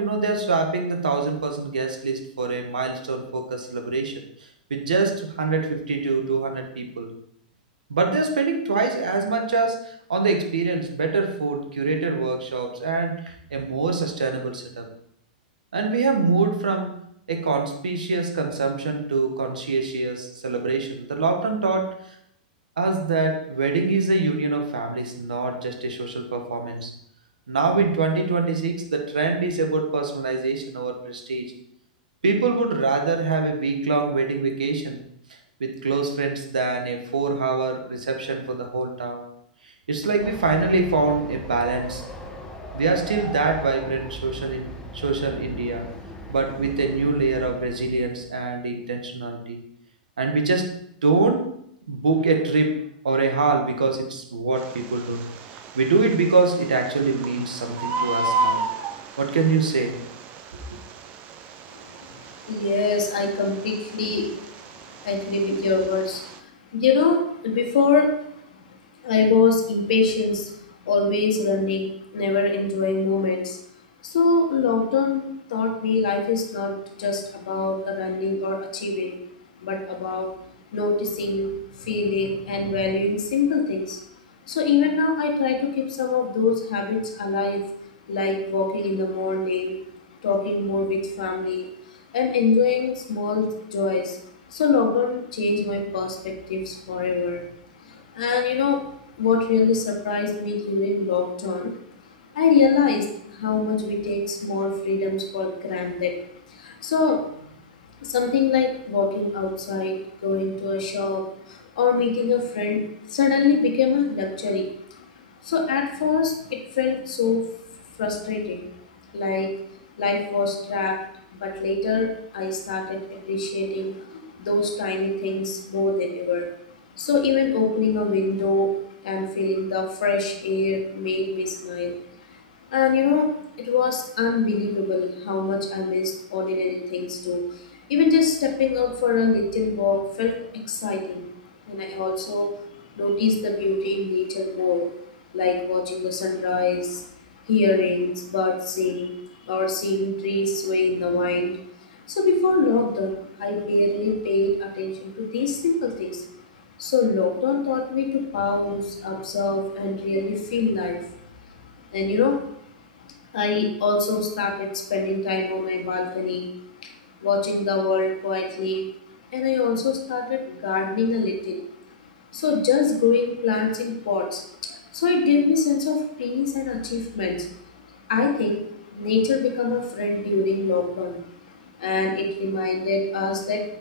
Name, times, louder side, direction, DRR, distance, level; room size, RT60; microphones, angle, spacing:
voice 1, 0.0-4.1 4.7-7.1 7.9-13.2 13.5-14.9 15.7-16.9 17.3-22.0 22.8-26.9 27.5-31.5 32.2-35.0 35.6-39.2 39.9-42.0 42.7-45.9 46.3-49.6 50.2-50.7 51.0-51.5 51.9-55.3 55.7-58.6 59.2-60.0 60.5-60.8, right 3 dB, 80° right, 5 dB, 1.3 m, -24 dB
Train, 40.2-48.4, equal, 15° left, 1.4 m, -38 dB
Bird, 54.6-66.4, right 3 dB, 40° right, 0.8 m, -33 dB
voice 2, 62.5-64.3 65.0-68.3 69.0-70.5 70.8-73.6 74.0-76.7 77.0-79.2 79.6-80.3 80.7-84.0 84.5-87.6 88.1-89.8 90.2-91.7 92.1-94.2 94.5-97.4 97.9-98.8 99.2-101.7 102.3-106.1 106.5-107.6 108.0-112.8 113.1-115.0 115.4-117.4 118.0-118.6 119.1-119.5 120.0-121.0 121.3-126.5 126.9-128.7 129.0-132.0 132.3-132.4 132.7-133.3 133.5-141.3 141.7-144.9 145.3-147.1 147.5-149.1 149.4-151.6 152.1-156.3 156.8-161.1 161.9-162.4 163.0-166.5 166.8-166.9 167.2-168.9 169.3-171.6 172.3-177.5 177.9-178.6 178.9-183.6, left 4 dB, 70° left, 2 dB, 1.6 m, -24 dB
9.0 x 4.6 x 4.3 m, 0.71 s
hypercardioid pair, 100°, 4 cm